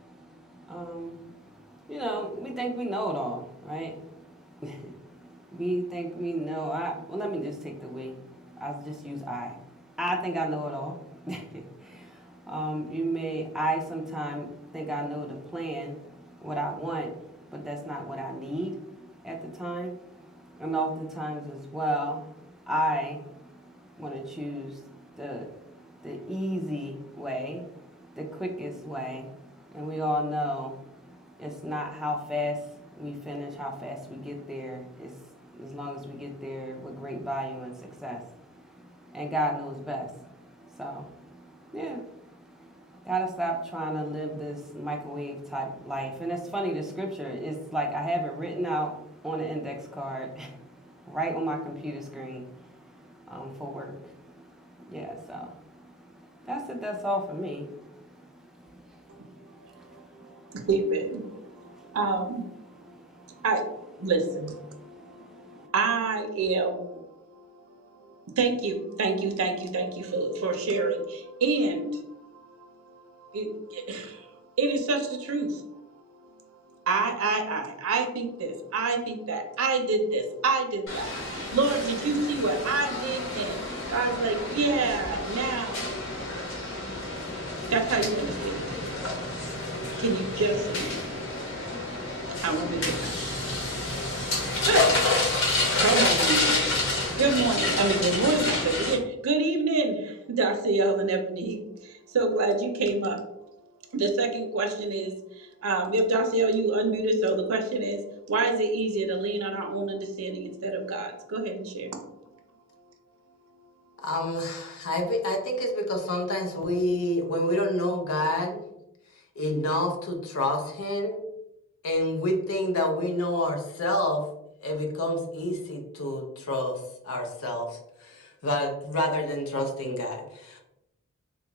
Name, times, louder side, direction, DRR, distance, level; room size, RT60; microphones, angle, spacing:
voice 1, 0.2-1.4 1.9-4.0 4.5-22.3 22.6-23.5 24.0-27.7 28.1-40.3 40.7-42.1 42.6-52.7 53.0-55.8 56.2-58.3 58.9-59.0 59.9-60.0 61.5-61.6 63.3-63.4 64.9-65.3 65.5-65.6, right 1 dB, ahead, 1 dB, 0.4 m, -34 dB
voice 2, 59.6-62.5 63.4-63.7 64.0-67.0 68.0-72.0 72.3-72.5 72.9-74.3 74.6-75.6 76.9-86.0 87.7-89.5 89.8-92.0 92.4-93.7 94.0-94.8 95.3-103.2 103.9-108.0 108.3-112.0, right 3 dB, 80° right, 6 dB, 0.5 m, -28 dB
sound 1, 80.9-98.9, left 2 dB, 65° left, 1.0 m, -29 dB
voice 3, 114.0-118.6 119.4-121.2 121.8-124.2 124.6-126.8 127.0-130.6, left 1 dB, 80° left, 2 dB, 0.6 m, -28 dB
3.7 x 2.3 x 2.9 m, 0.83 s
head